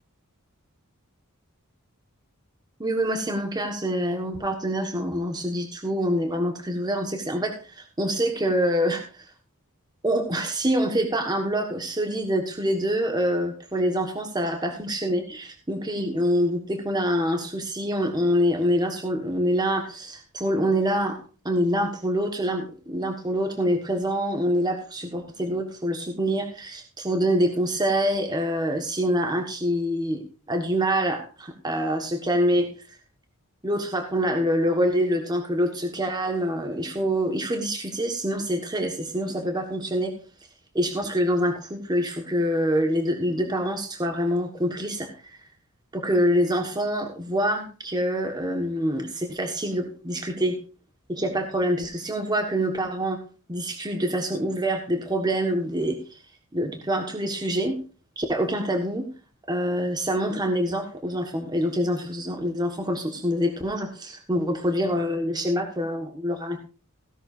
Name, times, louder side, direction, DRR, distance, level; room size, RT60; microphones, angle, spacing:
voice 1, 2.8-9.3 10.0-21.2 21.4-30.2 30.5-33.0 33.6-40.1 40.7-45.4 45.9-50.6 51.1-53.2 53.5-56.2 56.5-57.8 58.2-59.1 59.5-66.6, equal, 20° right, 4 dB, 1.5 m, -26 dB
16.0 x 12.0 x 2.6 m, 0.36 s
head